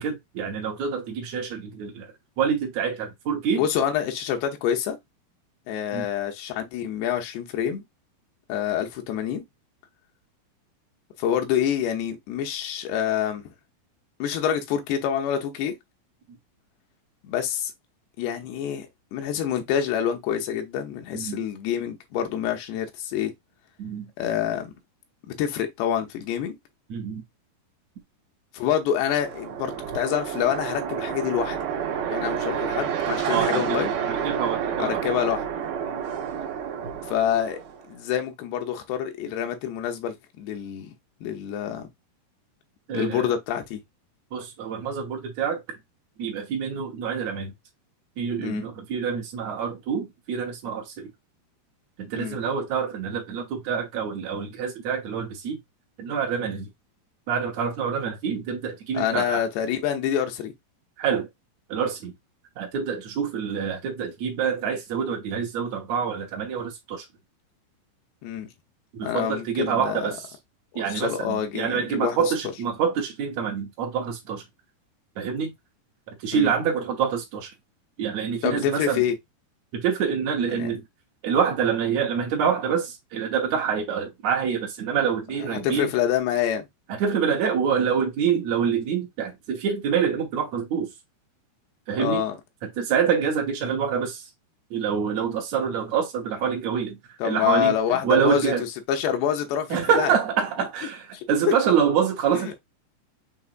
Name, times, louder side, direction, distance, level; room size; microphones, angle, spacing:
voice 1, 0.0-3.6 5.9-6.1 21.1-21.4 23.8-24.1 26.9-27.2 33.3-35.0 42.9-43.3 44.3-45.8 46.2-47.5 48.2-51.1 52.0-55.6 56.0-56.7 57.3-59.4 61.0-61.3 61.7-62.1 62.6-67.0 68.9-70.3 70.7-74.4 75.2-75.5 76.1-77.5 78.0-79.0 79.7-80.8 81.2-85.9 86.9-90.9 91.9-92.2 92.8-94.3 94.7-97.0 97.2-98.6 99.7-102.5, right 7 dB, 85° right, 1.5 m, -26 dB
voice 2, 3.6-5.0 5.7-7.8 8.5-9.4 11.2-13.4 14.2-15.7 17.2-17.7 18.2-23.3 24.2-24.7 25.3-26.6 28.5-31.6 32.1-33.9 34.8-35.4 37.1-37.6 37.9-40.9 41.2-41.9 42.9-43.8 48.4-48.7 52.1-52.4 58.9-60.5 68.2-68.5 69.0-70.1 70.9-72.2 76.3-76.5 78.4-79.1 80.5-80.7 85.5-86.7 92.0-92.4 97.2-98.5 98.9-100.2 101.5-101.6 102.3-102.5, left 9 dB, 80° left, 2.9 m, -26 dB
sound 1, 28.9-37.9, right 8 dB, 60° right, 2.0 m, -29 dB
6.9 x 2.9 x 2.5 m
omnidirectional pair, 4.8 m